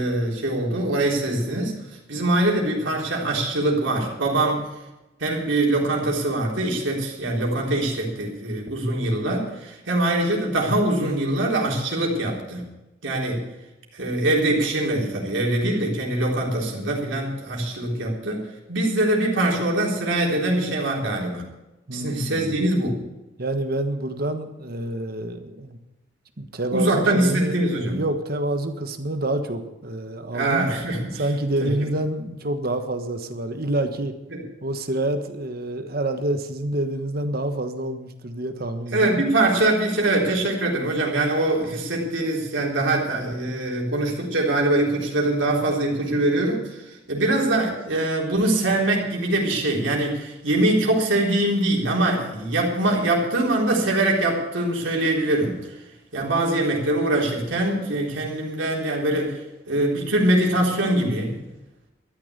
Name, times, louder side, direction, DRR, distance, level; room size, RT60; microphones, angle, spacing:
voice 1, 0.0-1.8 2.1-4.6 5.2-12.7 13.0-13.5 13.9-21.5 21.9-23.0 26.7-28.0 30.3-31.1 31.6-31.7 34.3-34.4 38.9-55.6 56.1-59.4 59.7-61.4, right 1 dB, 90° right, -2 dB, 3.8 m, -23 dB
voice 2, 21.9-22.5 23.4-25.8 26.4-27.6 27.9-30.7 31.1-34.1 34.6-39.3 43.2-43.6, right 1 dB, 55° right, 8 dB, 1.4 m, -27 dB
13.0 x 10.0 x 8.0 m, 0.99 s
head